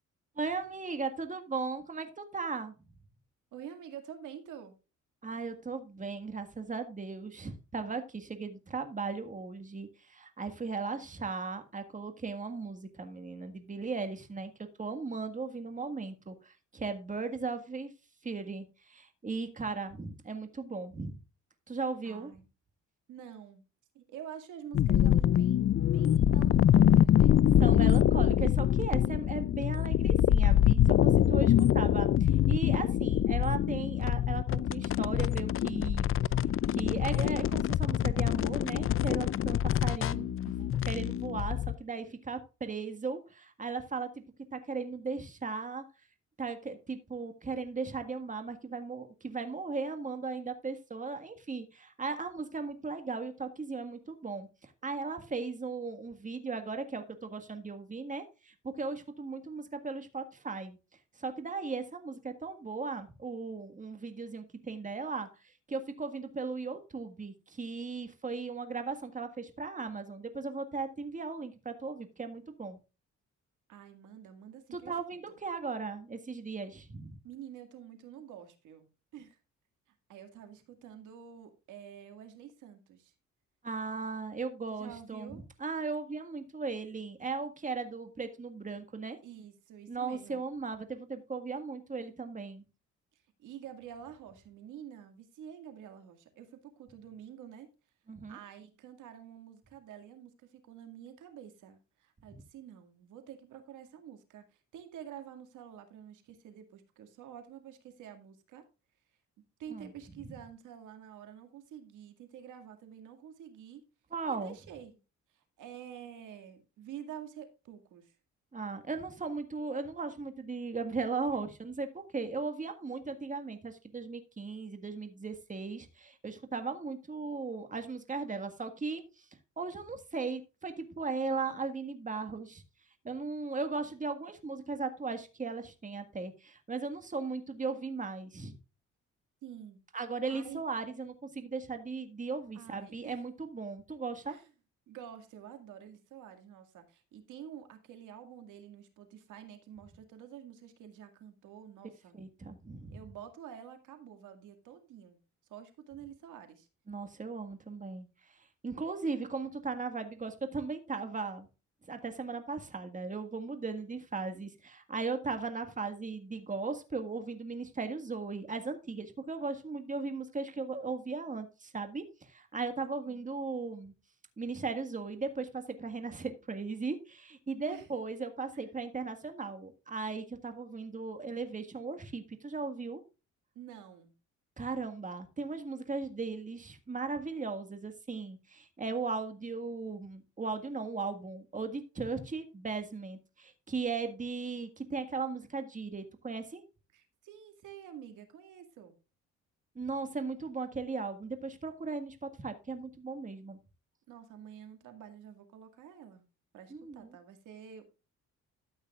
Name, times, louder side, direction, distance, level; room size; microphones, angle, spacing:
voice 1, 0.4-2.7 5.2-14.5 14.8-17.9 18.2-21.2 21.7-22.3 27.6-36.1 36.7-44.2 44.5-45.8 46.4-60.8 61.2-72.8 74.7-77.2 83.6-89.2 89.9-92.6 98.1-98.4 102.3-102.4 109.7-109.9 114.1-114.6 118.5-129.3 129.6-132.6 133.0-138.6 139.9-144.4 152.1-153.0 156.9-161.5 161.9-173.9 174.4-183.0 184.6-196.6 199.8-203.6 206.7-207.1, right 4 dB, 25° right, 1.7 m, -37 dB
voice 2, 3.5-4.8 22.0-22.5 23.1-23.6 23.9-27.4 73.7-75.0 77.2-78.9 79.1-79.4 80.1-83.1 84.7-85.4 89.2-90.4 93.1-97.7 98.3-108.6 109.6-113.8 114.3-115.0 115.3-118.2 139.4-139.8 140.3-140.6 142.5-143.2 144.3-144.5 144.9-152.2 152.9-155.2 155.5-156.7 173.0-173.2 177.7-177.9 178.5-178.6 183.6-184.1 196.9-199.0 204.1-206.2 206.5-207.8, right 9 dB, 85° right, 2.1 m, -48 dB
sound 1, 24.7-41.7, left 11 dB, 45° left, 0.5 m, -25 dB
13.0 x 8.6 x 2.4 m
cardioid pair, 90°, 30 cm